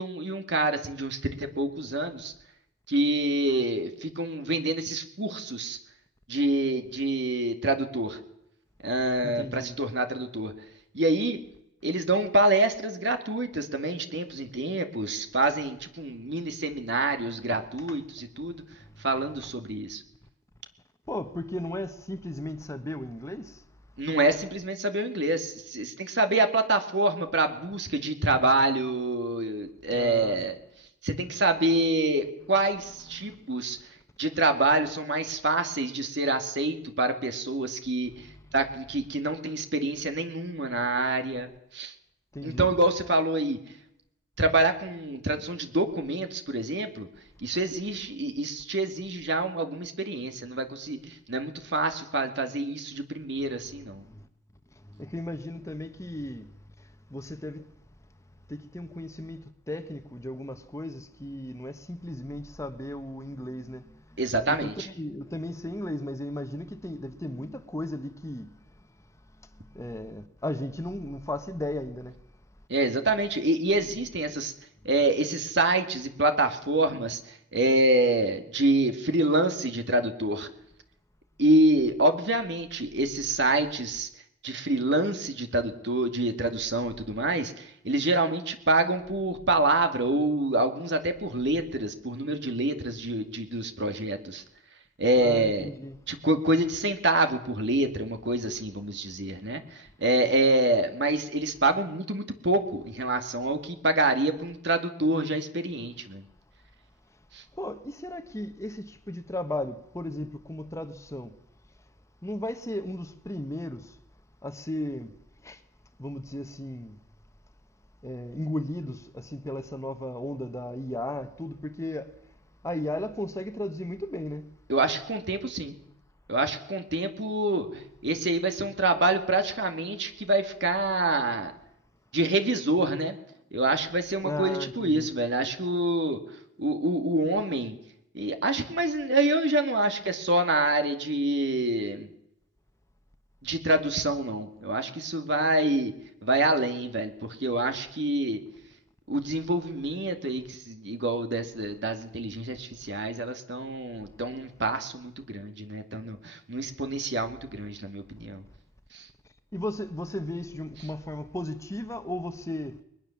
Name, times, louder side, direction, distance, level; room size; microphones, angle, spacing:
voice 1, 0.0-2.3 2.9-5.8 6.3-8.2 8.8-10.5 10.9-11.4 11.8-18.6 19.0-20.0 24.0-30.6 31.0-33.8 34.2-38.3 38.5-41.9 42.4-43.6 44.4-47.1 47.4-54.0 64.2-64.7 72.7-74.5 74.8-80.5 81.4-84.1 84.4-94.4 95.0-95.7 96.1-106.2 107.3-107.4 124.7-125.8 126.3-131.5 132.1-133.2 133.5-136.2 136.6-137.8 138.1-142.1 143.4-145.9 146.2-148.4 149.1-158.4 158.9-159.1, right 2 dB, 60° right, 2.3 m, -26 dB
voice 2, 9.2-9.8 17.5-18.0 21.1-23.6 29.9-30.4 33.2-33.3 42.3-42.7 54.1-54.2 54.9-56.5 57.1-57.7 58.5-64.2 64.5-68.5 69.7-72.1 95.2-96.0 107.5-111.3 112.2-113.9 114.4-115.1 115.4-115.6 116.0-117.0 118.0-122.1 122.6-124.4 134.2-135.1 159.5-162.8, left 1 dB, 15° left, 1.3 m, -35 dB
21.5 x 20.0 x 7.3 m
head